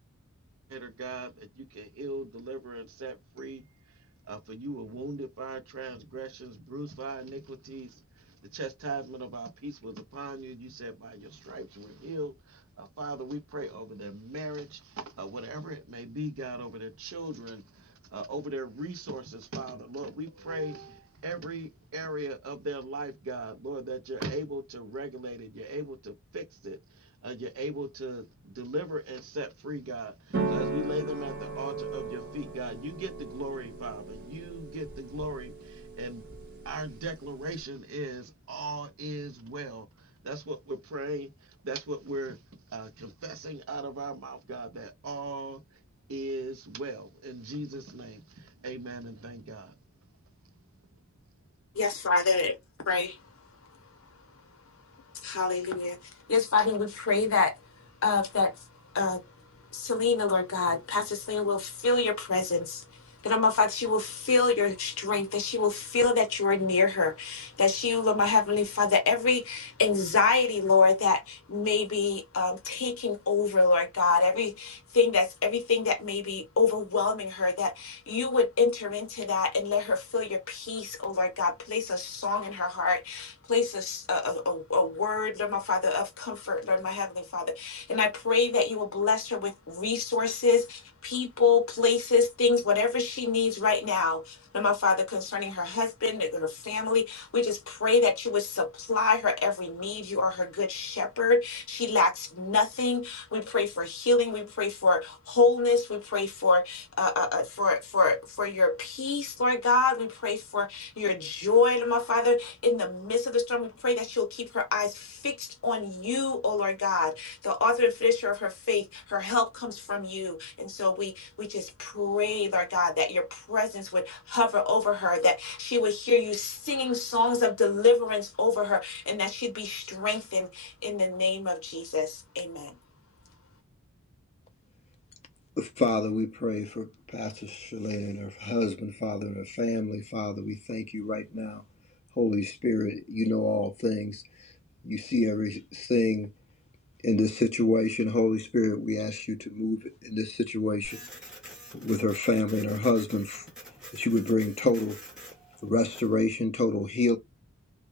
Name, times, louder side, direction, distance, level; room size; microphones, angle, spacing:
voice 1, 0.7-45.8 46.1-49.8, right 2 dB, 65° right, 0.5 m, -38 dB
sound 1, 30.3-37.6, right 3 dB, 40° right, 0.9 m, -37 dB
voice 2, 51.8-52.5 52.9-53.2 55.2-56.0 56.3-57.5 58.0-58.6 58.9-59.2 59.7-62.8 63.2-132.7, left 4 dB, 65° left, 0.7 m, -26 dB
voice 3, 135.6-141.6 142.2-144.5 144.8-146.3 147.0-151.0 151.7-153.4 153.9-155.0 155.6-157.2, left 2 dB, 30° left, 0.4 m, -28 dB
Printer, 150.8-156.2, right 1 dB, 5° right, 0.8 m, -47 dB
2.2 x 2.1 x 3.0 m
head